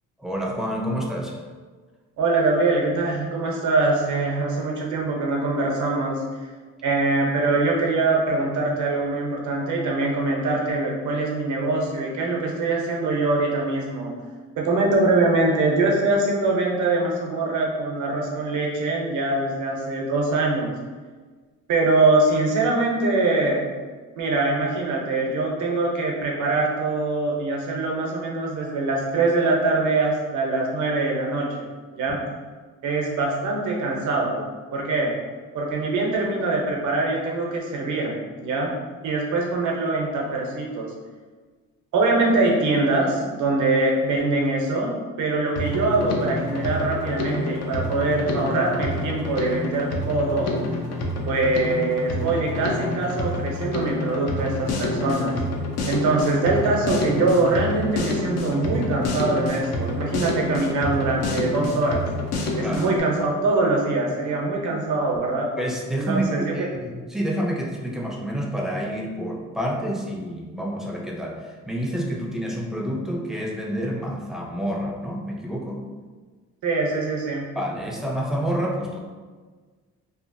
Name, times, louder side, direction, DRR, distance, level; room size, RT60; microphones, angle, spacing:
voice 1, 0.2-1.4 62.6-62.9 65.6-75.8 77.6-79.0, equal, ahead, -2 dB, 0.4 m, -28 dB
voice 2, 2.2-6.5 6.8-14.1 14.6-20.7 21.7-23.6 24.2-31.7 31.9-32.2 32.8-34.5 34.7-35.1 35.5-38.7 39.0-40.9 41.9-44.9 45.2-50.5 51.3-55.4 55.9-62.0 62.6-65.5 66.0-66.5 76.6-77.4, right 2 dB, 75° right, -1 dB, 0.7 m, -23 dB
Drum kit, 45.6-63.0, left 2 dB, 60° left, 0.5 m, -28 dB
2.7 x 2.4 x 2.5 m, 1.4 s
cardioid pair, 90°, 30 cm